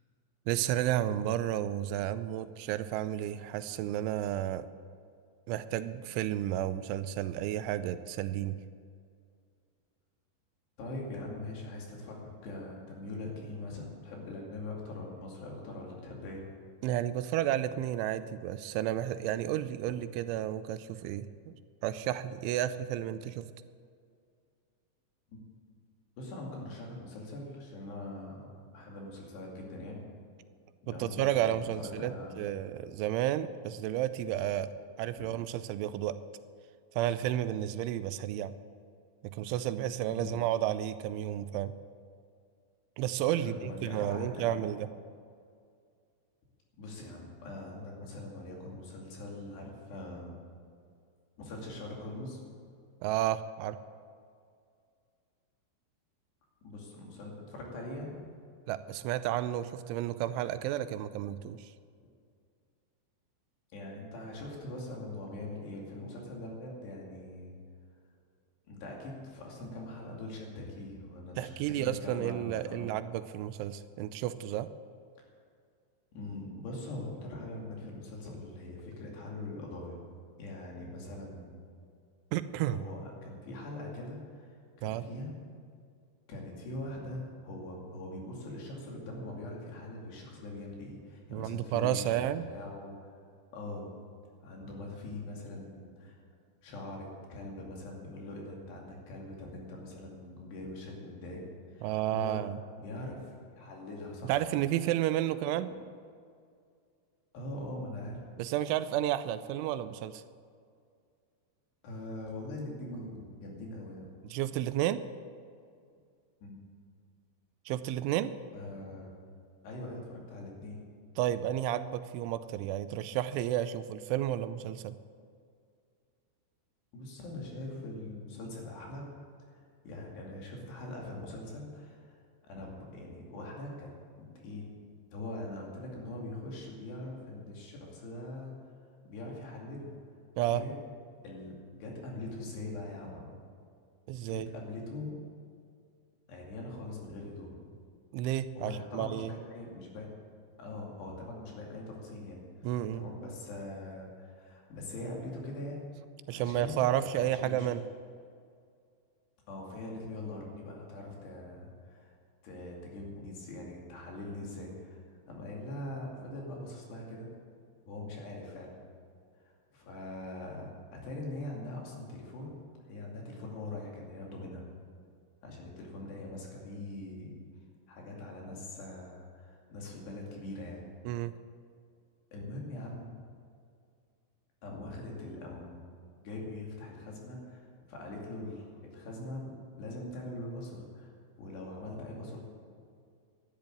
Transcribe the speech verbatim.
لسه راجع من بره وزهقان موت، مش عارف اعمل ايه. حاسس ان انا محتاج فيلم او مسلسل، اي حاجه تسليني. طيب يا عم ماشي، عايز تتفرج؟ آه، انت ميولك ايه مثلا؟ بتحب الاجنبي اكتر ولا المصري اكتر ولا بتحب ايه؟ يعني بتفرج على الاتنين عادي، بس انا محتاج يعني قول لي قول لي كده، ممكن اشوف ايه؟ رشح لي ايه اخر فيلم انت شفته. بص انا ممكن ارشح لك مسلسل عشان انا بحب المسلسلات جدا يعني. كنت لو اتفرج على اتفرج مسلسلات على آه، زمان، بس دلوقتي بقى عارف اللي هو المسلسل بياخد وقت، فانا الفيلم بالنسبه لي بيبقى سريع، لكن المسلسل بحس ان انا لازم مم، اقعد عليه كام يوم، فاهم؟ بس قول لي، فاهمك ممكن ح- ممكن اعمل ده. بص يا عم، آه، عندك مثلا وليكن مسلسل، عارف آه، مسلسل شارلوك هولمز. اه، عارف. بص مسل... اتفرجت عليه يعني. لا، سمعت عنه وشفت منه كام حلقة كده، لكن ما كملتوش. يعني انت شفت مثلا هو بيعمل ايه في المسلسل ده بجد يعني؟ انت اكيد في اصلا كام حلقة دول شدك ليه، وانا تحكي لي شايفين اصلا كام ايه اللي إيه اللي حلقة. عجبك في المسلسل؟ انت شفته صح؟ مم، بص هو اكتر حاجة عجباني في المسلسل هي فكرة حل القضايا. يعني مثلا هو كان في حلقة كده، كان اه. فيها كانت في واحدة، هو هو بيبص للشخص اللي قدامه، هو بيعرف يحلل الشخص ده بيعمل ايه. يعني عنده مثلا في فراسة وش يعني. بتاعه، اه عنده ما في مثلا شعر كلب مثلا، يقول له ايه ده انت عندك كلب؟ طب انت مثلا جاي وشك متضايق. هو اه، بيعرف يحللها انت عارف صح. ان في فيلم منه كمان؟ اه اه ما انا عارف. بس انا مش عارف انهي احلى، الفيلم ولا المسلسل. آه والله الاتنين جم- جامدين قوي يعني. انت شفت الاتنين؟ شفت الاتنين؟ آه ايوه ايوه اتفرجت على الاتنين. طيب انهي عجبك فيهم اكتر؟ يعني ترشح لي ايه اشوف، الفيلم ولا المسلسل؟ بص انا شايف المسلسل احلى. يعني انا شفت حلقة في المسلسل، انا ب... يعني واحدة كانت ايه، هو انا قلت لك ان هو بيخش بيعرف ان الشخص ده بيعرف يحلله. اه. فهي ال... جت قابلته ازاي بقى يا عم؟ جت ازاي؟ قابلته عريانة خالص من غير هدوم. ليه؟ هو عشان طبعا مش باين ما اي مش باين اه هو طبعا مش باين اي تفاصيل يعني. ايه؟ تمام بس آه بس هي قابلته كده يعني، عشان ما عشان يعرفش اي حاجه عشان منه. اه فهي قالت له يلا وريني بقى تعرف ت... ت... تجيبني ازاي، يعني تحللني ازاي. اما قال لها، فضل بقى باصص لها كده وهو مش عارف فعلا. فأتاري ان هي عندها اصلا تليفون، هي عندها تليفون هو رايح كان هياخده منها، عشان التليفون ده هي ماسكه فيه حاجات على ناس آه، ناس في البلد كبيره يعني. امم. المهم يا عم، قام واخد التل قام جاي بيفتح الخزنة، فقالت له ال- الخزنة لازم تعمل بالباسورد، ولو عملت أي باسورد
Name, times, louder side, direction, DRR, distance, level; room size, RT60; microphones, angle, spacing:
voice 1, 0.5-4.7 5.5-8.6 16.8-21.5 21.8-23.5 30.9-34.7 35.0-36.2 37.0-38.5 39.2-41.7 43.0-44.9 53.0-53.8 58.7-61.7 71.4-74.7 82.3-82.8 84.8-85.1 91.3-92.5 101.8-102.6 104.3-105.7 108.4-110.2 114.3-115.0 117.7-118.3 121.2-125.0 140.4-140.7 144.1-144.5 148.1-149.3 152.6-153.1 156.3-157.8 181.1-181.3, right 12 dB, 85° right, 13 dB, 3.0 m, -32 dB
voice 2, 10.8-16.4 19.9-20.0 26.2-30.0 30.9-32.4 34.2-34.4 35.2-35.3 40.1-40.3 43.4-44.7 46.8-50.4 51.4-52.4 56.6-58.2 63.7-67.6 68.7-72.9 76.1-80.0 80.4-81.5 82.7-85.3 86.3-93.0 93.5-93.9 94.4-96.2 96.6-101.4 101.7-102.4 102.8-104.4 107.3-108.2 111.8-114.1 116.4-116.6 118.5-119.1 119.6-120.8 126.9-129.1 129.8-132.2 132.4-133.9 134.2-134.7 135.1-138.5 139.1-139.9 140.5-140.7 141.2-143.3 144.3-145.2 146.3-147.6 148.6-150.1 150.6-155.8 156.3-157.7 159.5-162.1 162.4-167.3 167.9-168.8 169.7-172.6 172.9-174.6 175.4-177.3 177.9-180.8 182.3-183.1 184.6-185.8 186.2-191.1 191.4-192.4, left 2 dB, 65° left, -1 dB, 4.5 m, -42 dB
12.5 x 10.5 x 8.9 m, 2.2 s
omnidirectional pair, 5.4 m